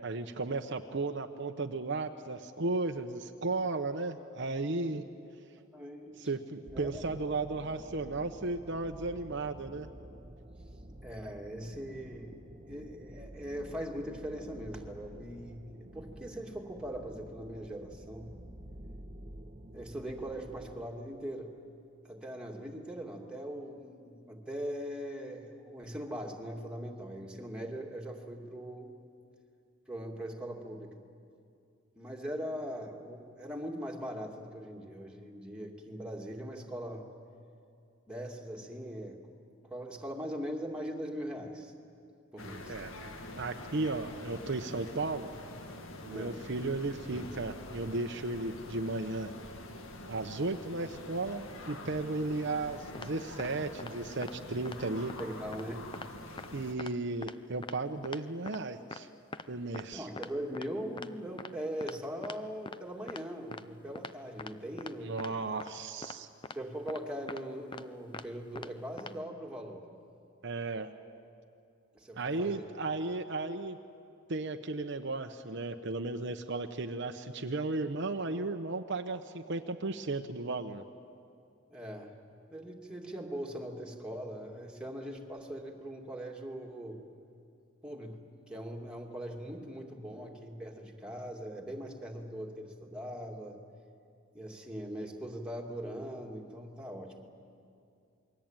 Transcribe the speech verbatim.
A gente começa a pôr na ponta do lápis as coisas, escola, né? Aí você Exatamente. f- pensar do lado racional, você dá uma desanimada, né? É, esse é, é, faz muita diferença mesmo, cara. E porque se a gente for comparar, por exemplo, na minha geração, eu estudei em colégio particular a vida inteira. Até não, a vida inteira não, até o, até o ensino básico, né? Fundamental. Aí o ensino médio eu já fui para a escola pública. Mas era, era muito mais barato do que hoje em dia. Hoje em dia, aqui em Brasília, uma escola dessas, assim, é, a escola mais ou menos é mais de dois mil reais por mês. Aqui, ó, eu tô em São Paulo, meu É. filho ele fica, eu deixo ele de manhã às oito na escola e pego ele às dezessete, dezessete e trinta ali. Legal, né? E eu pago dois mil reais por mês. Não, que é dois mil eu- é só pela manhã, pela tarde, não tem. Nossa! Se eu for colocar ele no, no período, é quase dobra o valor. É, Se eu for aí, fazer. aí, aí tem aquele negócio, né? Pelo menos na escola que ele lá, se tiver um irmão, aí o irmão paga cinquenta por cento do valor. É, ele, t- ele tinha bolsa na outra escola. Esse ano a gente passou ele para um colégio público, que é um, é um colégio muito, muito bom aqui perto de casa, é bem mais perto do outro que ele estudava. E assim, a minha esposa está adorando, então tá ótimo.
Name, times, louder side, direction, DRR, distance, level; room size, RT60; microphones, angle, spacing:
voice 1, 0.0-5.0 6.2-9.9 42.7-42.9 43.3-45.3 46.0-49.3 50.1-55.1 56.5-59.1 59.5-60.1 65.0-66.3 70.4-70.9 72.1-73.8 74.3-80.8, right 3 dB, 55° right, 6 dB, 0.9 m, -35 dB
voice 2, 5.7-6.3 6.7-7.1 11.0-12.4 12.7-18.3 19.7-21.5 22.0-28.9 29.9-30.9 32.0-37.0 38.1-39.2 39.6-41.7 42.3-42.8 46.1-46.4 55.2-55.9 59.9-65.3 66.6-69.9 71.9-72.6 81.7-82.1 82.5-87.0 87.8-88.2 88.5-93.6 94.3-97.2, equal, 5° right, -1 dB, 2.5 m, -41 dB
sound 1, 6.7-20.9, right 1 dB, 35° right, 1.6 m, -50 dB
sound 2, 42.4-56.7, left 1 dB, 70° left, 2.0 m, -46 dB
Footsteps Shoes Tile Fast, 52.9-53.1 53.4-53.5 53.8-53.9 54.2-54.3 54.6-54.8 55.1-55.2 55.5-55.6 55.9-56.1 56.4-56.5 56.8-56.9 57.2-57.3 57.6-57.7 58.0-58.2 58.5-58.6 58.9-59.0 59.3-59.4 59.7-59.8 60.2-60.3 60.5-60.7 61.0-61.1 61.4-61.5 61.8-61.9 62.2-62.4 62.7-62.8 63.1-63.2 63.5-63.6 63.9-64.1 64.4-64.5 64.8-64.9 65.2-65.3 65.6-65.7 66.0-66.1 66.4-66.6 66.9-67.0 67.3-67.4 67.7-67.8 68.1-68.2 68.5-68.7 69.0-69.1, left 3 dB, 25° left, 0.6 m, -42 dB
28.0 x 22.5 x 9.0 m, 2.4 s
head